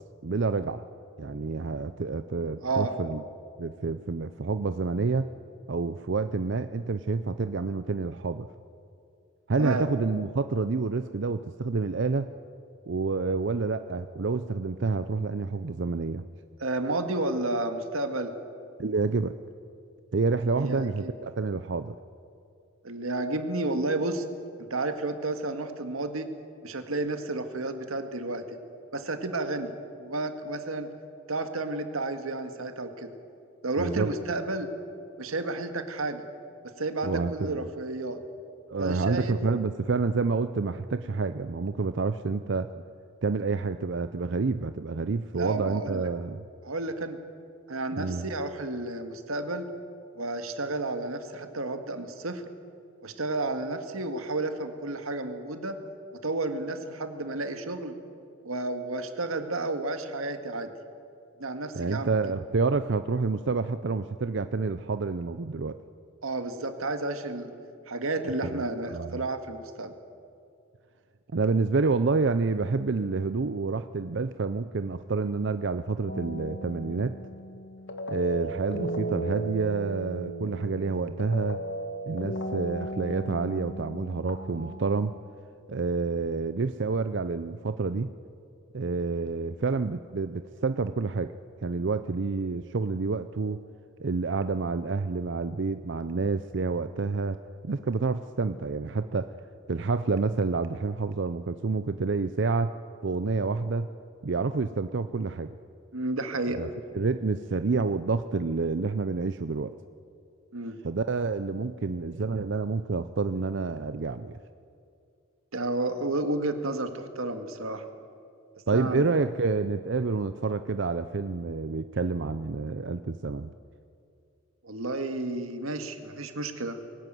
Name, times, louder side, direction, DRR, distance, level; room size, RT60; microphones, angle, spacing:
voice 1, 0.2-0.8 1.2-3.2 3.6-5.3 5.7-8.5 9.5-12.3 12.9-16.2 18.8-19.3 20.1-22.0 33.8-34.1 37.0-37.7 38.7-42.7 43.2-46.4 47.9-48.3 61.7-65.8 68.4-68.6 68.9-69.1 71.3-77.2 78.1-81.6 82.1-85.1 85.7-88.1 88.7-91.3 91.6-93.6 94.0-97.4 97.6-99.3 99.7-102.7 103.0-103.9 104.2-105.5 106.6-106.7 106.9-109.7 110.8-114.4 118.7-123.5, right 4 dB, 60° right, 11 dB, 0.5 m, -28 dB
voice 2, 2.6-2.9 9.6-9.9 16.6-18.3 20.6-21.2 22.8-24.3 24.7-26.3 26.6-28.6 28.9-30.9 31.3-33.2 33.6-34.7 35.2-36.2 36.8-38.2 38.8-39.3 45.3-46.1 46.6-47.2 47.7-49.7 50.1-52.4 53.0-55.8 56.2-57.9 58.4-60.7 61.4-62.1 66.2-67.5 67.9-69.9 105.9-106.6 110.5-110.8 115.5-117.9 118.7-119.1 124.6-126.8, right 2 dB, 90° right, 7 dB, 1.9 m, -31 dB
sound 1, 76.1-85.2, right 1 dB, 60° left, 1.9 m, -36 dB
21.0 x 18.5 x 9.2 m, 2.5 s
head